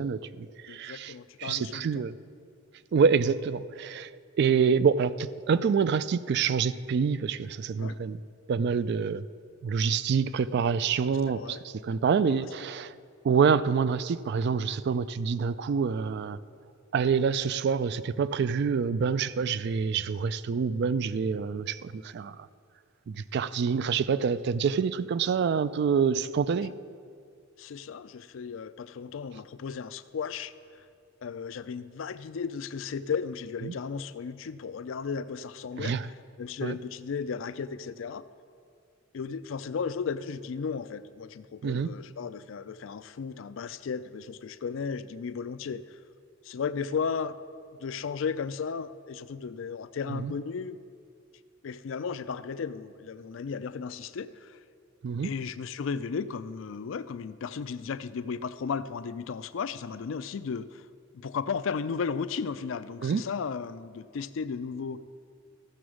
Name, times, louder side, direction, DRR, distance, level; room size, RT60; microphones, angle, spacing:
voice 1, 0.0-1.1 1.4-2.1 2.9-4.1 4.4-8.2 8.5-9.3 9.6-12.9 13.2-16.4 16.9-22.5 23.1-26.7 33.7-33.8 35.8-36.1 36.6-36.7 41.6-41.9 50.1-50.3 55.0-55.3 63.0-63.2, right 6 dB, 55° right, 15 dB, 0.3 m, -27 dB
voice 2, 0.7-2.0 7.8-8.0 11.3-11.6 12.3-12.5 27.6-30.5 31.2-38.2 39.1-46.0 46.4-47.4 47.8-50.8 51.6-54.6 55.2-60.9 61.1-65.0, left 5 dB, 70° left, 14 dB, 0.4 m, -35 dB
13.5 x 7.0 x 6.3 m, 2.3 s
head